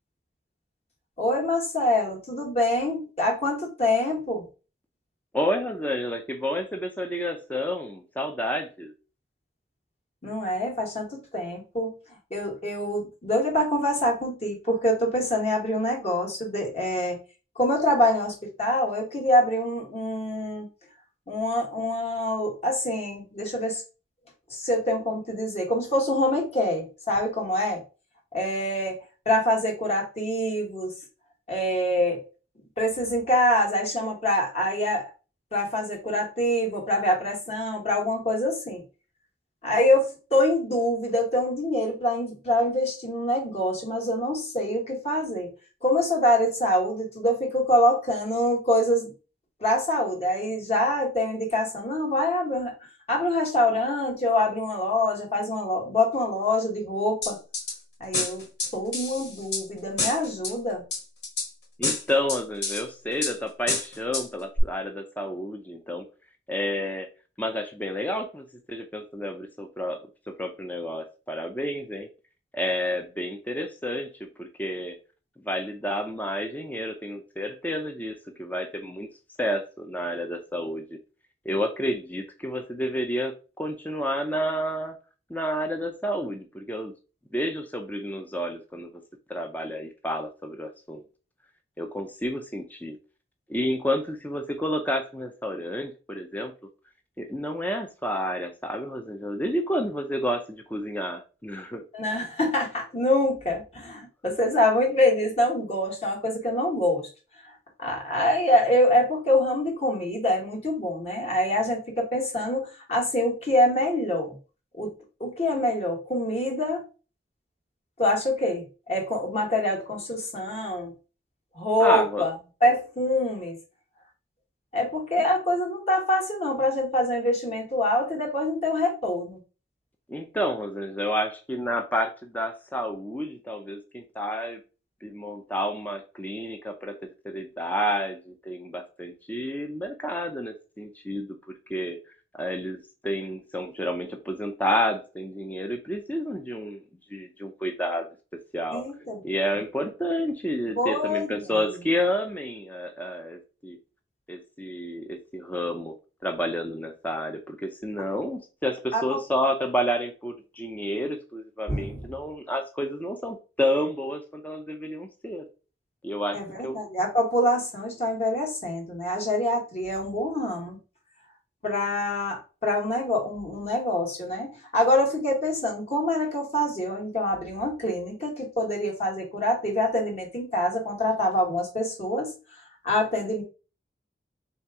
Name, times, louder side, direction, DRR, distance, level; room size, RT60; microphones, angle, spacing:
voice 1, 1.2-4.4 10.2-11.9 12.3-17.2 17.5-20.7 21.3-23.8 24.5-27.8 28.3-29.0 29.2-30.9 31.5-32.2 32.8-35.0 35.5-38.8 39.6-45.5 45.8-49.1 49.6-52.7 53.1-57.4 58.0-58.4 58.7-60.8 101.9-107.1 107.8-114.4 114.8-114.9 115.2-116.8 118.0-120.9 121.5-122.3 122.6-123.6 124.7-129.4 148.7-149.2 150.7-151.4 158.9-159.0 161.7-162.0 166.3-170.8 171.6-182.3 182.8-183.4, left 1 dB, 35° left, 0 dB, 1.3 m, -25 dB
voice 2, 5.3-8.9 61.8-66.1 66.5-67.1 67.4-70.0 70.3-72.1 72.5-75.0 75.4-79.1 79.4-81.0 81.4-85.0 85.3-86.9 87.3-88.9 89.3-91.0 91.8-93.0 93.5-96.5 97.2-101.9 121.8-122.2 130.1-134.6 135.0-142.0 142.3-146.8 147.1-148.1 148.5-148.8 149.2-153.8 154.3-155.9 156.2-165.5 166.0-166.8, equal, 10° left, 4 dB, 0.5 m, -30 dB
sound 1, 57.2-57.7 58.1-59.6 60.0-60.5 60.9-61.5 61.8-62.8 63.2-63.3 63.7-64.2 64.6-64.7, left 3 dB, 80° left, 1.9 m, -28 dB
3.4 x 2.8 x 4.6 m, 0.33 s
head